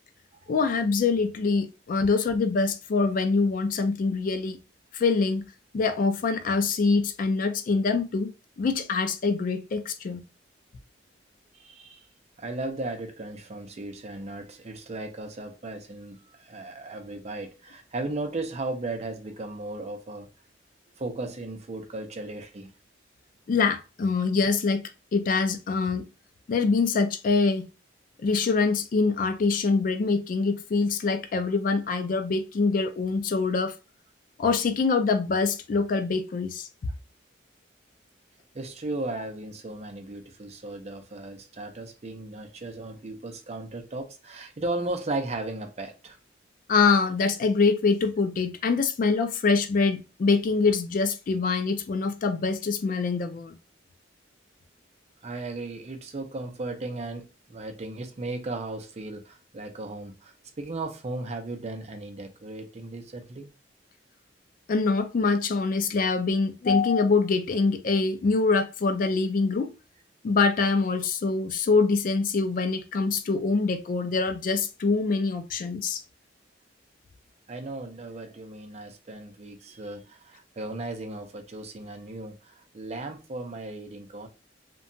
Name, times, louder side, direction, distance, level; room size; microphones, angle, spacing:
voice 1, 0.5-4.6 4.9-5.4 5.7-8.3 8.6-10.2 23.5-24.8 25.1-26.1 26.5-27.7 28.2-33.7 34.4-36.7 46.7-53.5 64.7-69.7 70.2-76.0, left 4 dB, 45° left, 0.3 m, -24 dB
voice 2, 11.5-12.1 12.4-20.3 21.0-22.7 38.5-46.2 55.2-63.5 77.5-84.3, right 2 dB, 35° right, 0.5 m, -36 dB
2.8 x 2.2 x 2.5 m
head